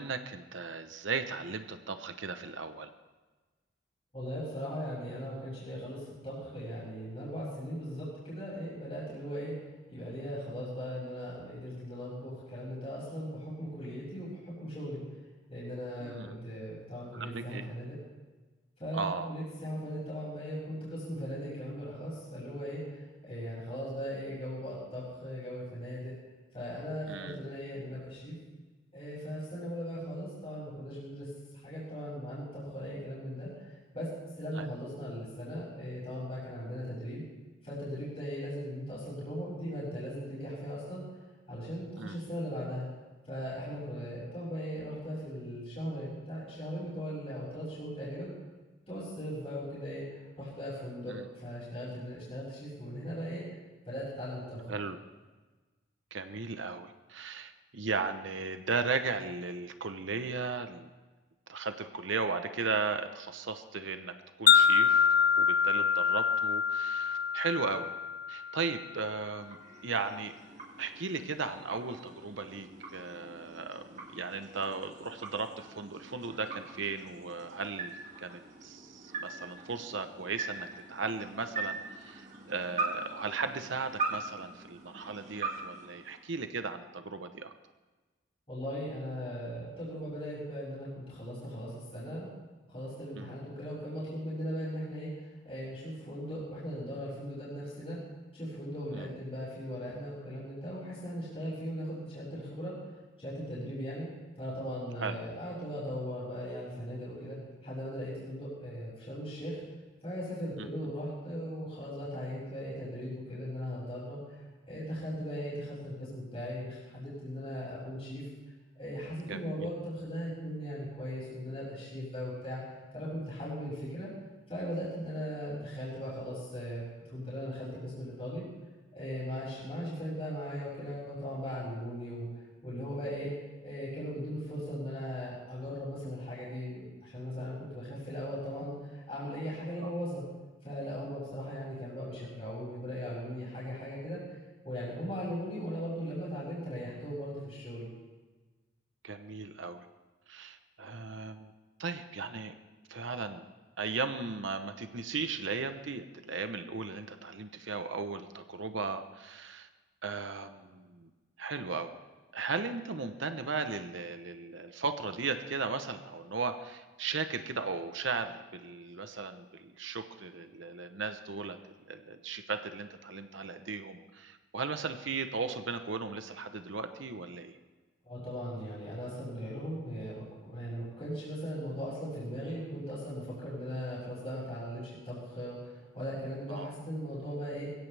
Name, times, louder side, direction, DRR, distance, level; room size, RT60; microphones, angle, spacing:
voice 1, 0.0-2.9 16.0-16.3 17.1-17.7 18.9-19.3 27.1-27.4 34.5-34.7 42.0-42.2 51.1-51.3 54.7-55.0 56.1-60.9 61.5-65.1 65.4-67.9 68.3-70.3 70.8-87.5 93.1-93.4 98.9-99.1 105.0-105.2 110.6-110.7 119.3-119.7 139.8-139.9 149.0-149.9 150.3-151.5 151.8-152.5 152.9-153.4 153.8-159.7 160.0-161.1 161.4-161.9 162.3-171.6 171.8-177.6 186.5-186.7, right 4 dB, 75° right, 9 dB, 0.9 m, -36 dB
voice 2, 4.1-9.5 9.9-15.0 15.5-18.0 18.8-26.1 26.5-28.4 28.9-31.3 31.5-34.1 34.4-37.2 37.6-41.0 41.5-42.9 43.2-48.3 48.9-53.4 53.8-54.8 88.5-92.3 92.7-98.0 98.3-102.8 103.2-104.1 104.4-109.6 110.0-114.3 114.7-118.2 118.7-122.6 122.9-124.1 124.5-126.8 127.1-128.4 128.9-132.3 132.6-133.3 133.6-140.2 140.6-144.4 144.6-147.9 178.0-187.7, equal, 30° left, -8 dB, 6.5 m, -38 dB
Wind chime, 64.5-68.8, left 7 dB, 50° left, 0.7 m, -25 dB
sound 1, 69.0-86.7, right 3 dB, 35° right, 2.4 m, -42 dB
22.5 x 16.5 x 3.4 m, 1.2 s
head